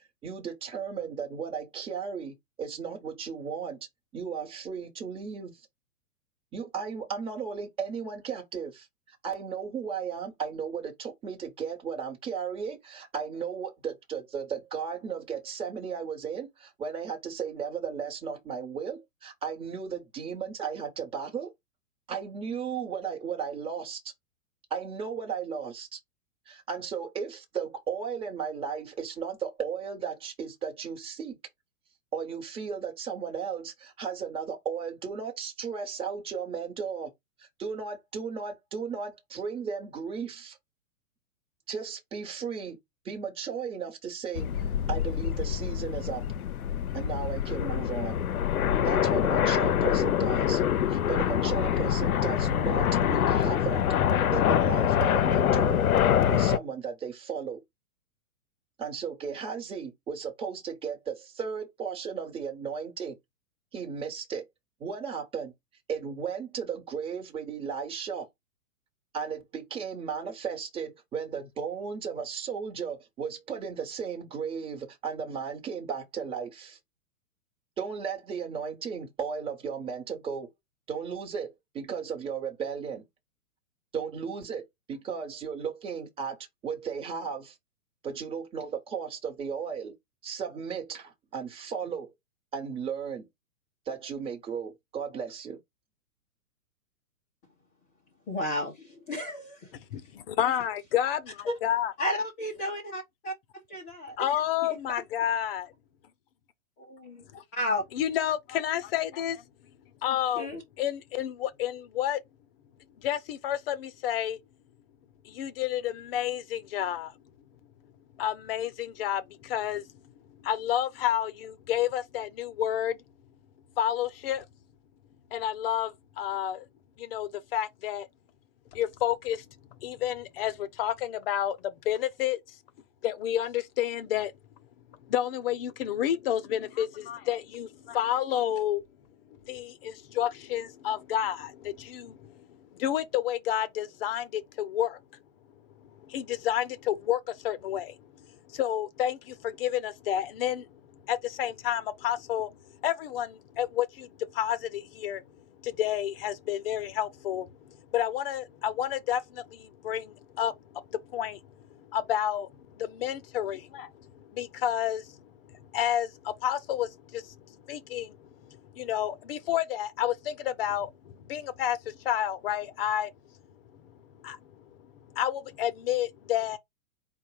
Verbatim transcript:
You determine that what I carry is not what you want. You are free to leave. You, I, I'm not holding anyone captive. I know who I am. I know what it took me to get what I'm carrying. I know what the, the, the, the Garden of Gethsemane I was in when I had to say, nevertheless, not my will. I knew the demons I had to battle. I knew what I, what I lost. I know what I lost. And so if the oil in my life is not the oil that is that you seek, or you feel that someone else has another oil, do not stress out your mentor. Do not, do not, do not bring them grief. Just be free. Be mature enough to say, I believe the season is up and now I can move on. That's what a mature person does. But a mature person does not wreak havoc in the life of a mentor or someone that they follow. And so Gehazi was supposed to get the third portion of the anointing. He missed it. What happened? It went to the grave with Elisha, and it became manifested when the bones of a soldier was put in the same grave and the man came back to life. Don't let the anointing oil of your mentor go. Don't lose it because of your rebellion. Don't lose it because you're looking at what they have, but you don't know the cost of the oil. Submit and follow and learn that you may grow. God bless you. Wow. My God, my God. I don't need knowing how to come after that. Oh my God. Wow. You know, can I say this? Um, in in in what, Jesse? First, let me say, you did an amazing job. Amazing job, because I love how you gave us that new word, fellowship, and I love, uh, you know, the fact that you're focused, even as we're talking about the benefits, that we understand that the only way you can reap those benefits is that you follow the instructions of God, that you do it the way God designed it to work. He designed it to work a certain way. So thank you for giving us that. And then at the same time, Apostle, everyone, at what you deposited here today has been very helpful. But I want to I want to definitely bring up, up the point about the mentoring, because as Apostle was just speaking, you know, before that, I was thinking about being a pastor's child, right? I I, I will admit that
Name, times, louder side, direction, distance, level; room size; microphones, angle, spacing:
voice 1, 0.2-3.8 4.1-5.6 6.5-21.5 22.1-24.0 24.7-26.0 26.5-31.4 32.1-37.1 37.4-40.6 41.7-42.8 43.0-44.5 44.9-46.2 46.9-48.2 48.8-50.6 50.9-53.8 54.3-55.8 56.3-57.6 58.8-63.2 63.7-64.4 64.8-65.5 65.9-68.3 69.1-76.8 77.8-80.5 80.9-83.0 83.9-86.4 86.6-87.6 88.0-89.9 90.2-92.1 92.5-93.3 93.9-95.6, right 6 dB, 15° right, 0.9 m, -35 dB
sound 1, 44.4-56.6, left 10 dB, 90° left, 0.5 m, -25 dB
voice 2, 98.3-99.7 101.5-101.6 102.0-103.3 103.7-104.8 107.1-107.2 107.5-107.8 110.4-110.6, left 1 dB, 10° left, 0.3 m, -32 dB
voice 3, 99.9-101.9 104.2-105.7 107.9-109.4 110.0-110.5 110.8-112.2 113.0-114.4 115.2-117.1 118.2-119.9 120.4-123.0 123.8-124.4 125.3-126.7 127.0-128.1 128.7-129.4 129.8-132.4 133.0-134.3 135.1-138.8 139.5-142.4 142.7-145.0 146.0-148.0 148.5-150.7 151.1-152.5 152.8-155.2 155.6-161.4 161.9-163.9 164.3-165.2 165.5-168.3 168.7-173.1 173.7-173.8 174.2-174.4 175.1-176.6, left 11 dB, 45° left, 0.7 m, -30 dB
4.5 x 2.2 x 4.6 m
hypercardioid pair, 130°, 42 cm